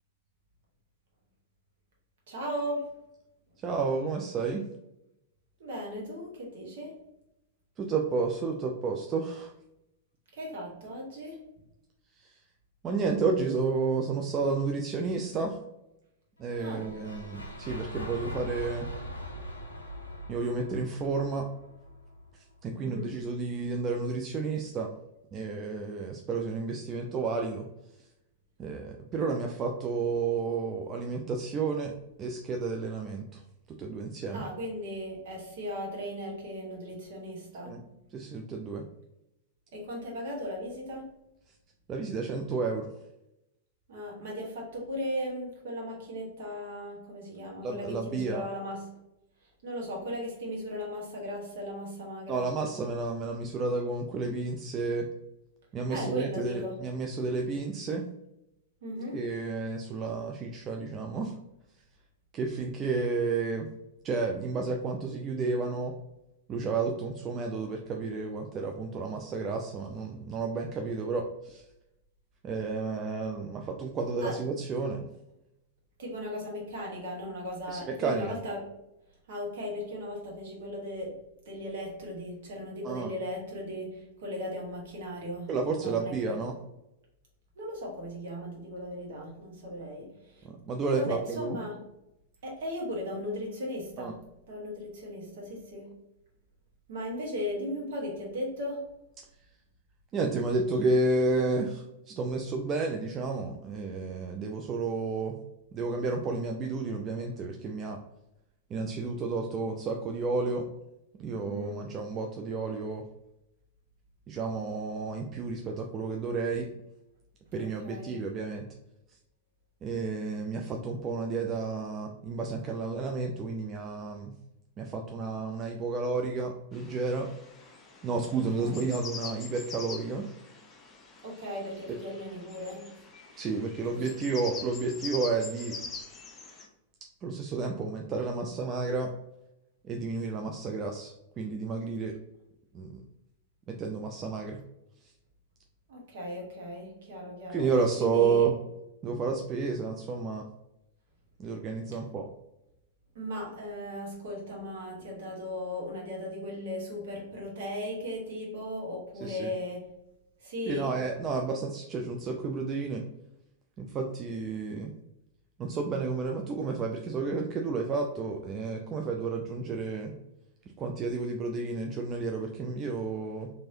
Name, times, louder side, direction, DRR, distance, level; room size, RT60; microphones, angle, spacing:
voice 1, 2.3-3.0 5.6-7.0 10.3-11.4 16.6-16.9 22.7-23.2 34.3-37.8 39.7-41.1 43.9-48.9 49.6-52.5 55.9-56.8 58.8-59.2 74.2-74.4 76.0-78.7 79.3-81.2 81.4-86.4 87.6-90.5 91.0-91.8 92.4-94.2 94.5-95.9 96.9-98.9 111.5-112.0 117.6-118.2 128.3-128.9 131.2-132.9 133.9-134.1 145.9-147.7 148.0-148.5 152.1-152.2 153.1-159.9 160.4-160.9, equal, 55° right, -2 dB, 1.1 m, -37 dB
voice 2, 3.6-4.7 7.8-9.5 12.8-15.6 16.4-18.9 20.3-21.5 22.6-24.9 25.3-27.7 28.6-33.4 33.7-34.5 37.6-37.8 38.1-38.9 41.9-42.9 47.6-48.4 52.3-55.1 55.7-58.1 59.1-61.3 62.3-63.7 64.0-65.9 66.5-71.6 72.4-75.1 77.7-78.4 82.8-83.1 85.5-86.5 90.4-91.6 94.0-94.1 100.1-105.4 105.7-108.0 108.7-110.7 111.2-113.0 114.3-116.7 117.5-118.7 119.8-124.3 124.8-127.3 128.0-130.3 133.4-135.8 137.2-139.1 139.8-142.1 142.7-143.0 143.7-144.6 147.5-148.5 149.0-150.5 151.4-152.3 159.2-159.5 160.7-163.0 163.8-164.9 165.6-170.2 170.8-173.5, right 4 dB, 30° right, 2 dB, 0.3 m, -31 dB
sound 1, 16.4-22.6, equal, 80° left, 0.5 m, -41 dB
sound 2, 126.7-136.7, left 4 dB, 25° left, 0.6 m, -44 dB
3.1 x 2.6 x 2.6 m, 0.86 s
figure-of-eight pair, 95°, 0 cm